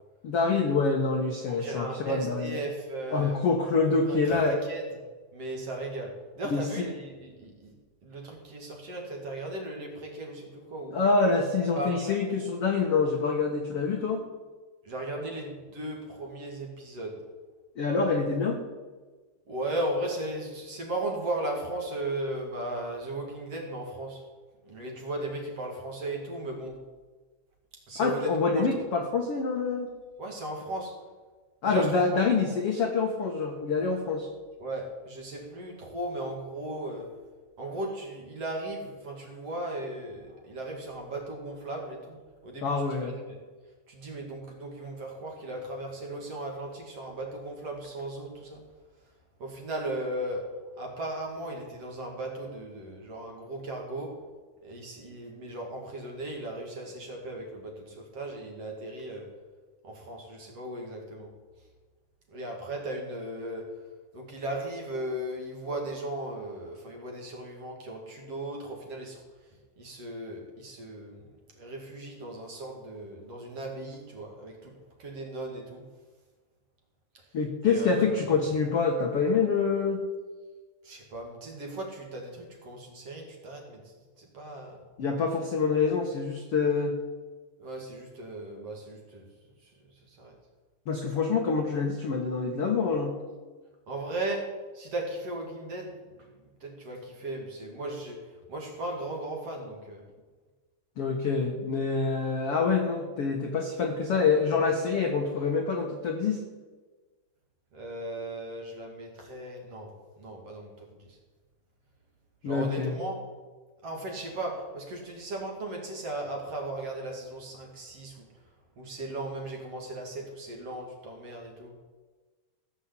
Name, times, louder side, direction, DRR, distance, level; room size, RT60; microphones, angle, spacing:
voice 1, 0.2-2.6 3.1-4.6 6.4-6.9 10.9-14.2 17.8-18.6 28.0-29.9 31.6-34.3 42.6-43.2 77.3-80.0 85.0-87.0 90.9-93.2 101.0-106.4 112.4-113.0, left 4 dB, 65° left, 2 dB, 1.4 m, -26 dB
voice 2, 1.5-3.4 4.1-4.8 5.3-7.7 8.0-11.0 11.7-12.2 14.9-17.1 19.5-24.2 24.7-26.8 27.9-28.7 30.2-31.0 31.6-32.3 34.6-37.1 37.6-43.1 43.9-48.6 49.4-50.5 50.8-54.1 54.6-59.3 59.8-61.3 62.3-63.7 64.1-69.2 69.8-71.2 71.6-74.7 75.0-75.8 77.6-78.2 80.8-83.8 84.3-84.8 87.6-89.3 90.2-90.3 93.9-94.5 94.7-95.9 96.6-98.2 98.5-100.0 107.7-109.9 110.2-110.7 112.4-113.2 113.8-118.2 118.8-121.7, right 1 dB, 45° right, 1 dB, 2.8 m, -36 dB
16.5 x 7.5 x 8.4 m, 1.3 s
omnidirectional pair, 4.7 m